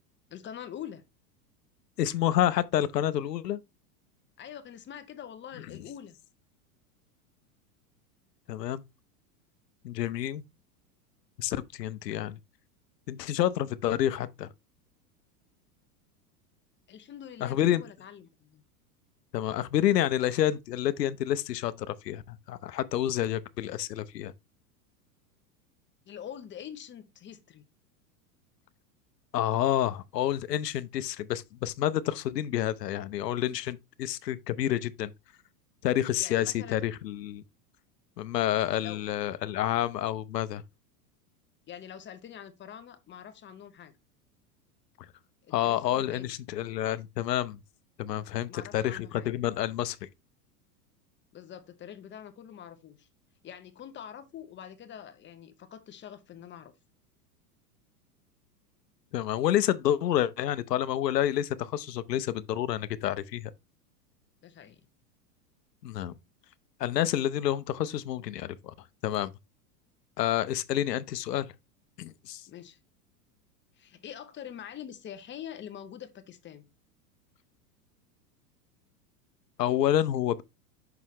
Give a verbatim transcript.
القناة الأولى. اسمها حتى القناة الأولى؟ أيوة كان اسمها كده والله، الأولى. تمام، جميل، كسبتي انت يعني، انت شاطرة في التاريخ حتى. الحمد لله، أخبريني. بحاول أتعلم. تمام، أخبريني عن الأشياء التي أنت لست شاطرة فيها حتى أزعجك بالأسئلة فيها. الأولد ancient history. آه old ancient history، بس بس ماذا تقصدين بهذا؟ يعني old ancient history كبيرة جدا، تاريخ يعني السياسي، مثلا تاريخ ال... ما لو ال... العام أو ماذا؟ يعني لو سألتني عن الفراعنة ما أعرفش عنهم حاجة. التاريخ آه all اليوناني ancient ال... تمام تمام، فهمت. ما أعرفش التاريخ عنه حاجة. القديم المصري. بالظبط، التاريخ بتاعنا كله ما أعرفوش. يعني كنت أعرفه وبعد كده يعني فقدت الشغف في إن أنا أعرفه. تمام، وليست ضرورة يعني، طالما هو لا ليس تخصصك ليس بالضرورة أنك تعرفيها. ده حقيقي. نعم، الناس الذين لهم تخصص ممكن يعرفوها. تمام. آه اسأليني أنت السؤال. ماشي. إيه أكتر المعالم السياحية اللي موجودة في باكستان؟ أولا هو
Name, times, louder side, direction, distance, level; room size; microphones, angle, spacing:
voice 1, 0.3-1.0 4.4-6.2 16.9-18.6 26.1-27.6 36.2-36.8 38.7-39.0 41.7-43.9 45.6-46.3 48.5-49.3 51.3-53.1 53.4-56.7 64.4-64.9 72.5-72.8 73.8-76.7, left 9 dB, 25° left, 0.8 m, -45 dB
voice 2, 2.0-3.6 8.5-8.8 9.8-10.4 11.4-12.4 13.1-14.5 17.4-17.8 19.3-24.3 29.3-35.1 35.8-37.4 38.2-40.6 45.5-47.6 48.0-50.0 59.1-63.5 65.8-66.1 66.8-68.7 69.0-69.3 70.2-71.5 72.0-72.4 79.6-80.4, left 12 dB, 90° left, 0.7 m, -29 dB
5.9 x 5.6 x 3.0 m
hypercardioid pair, 105°, 47 cm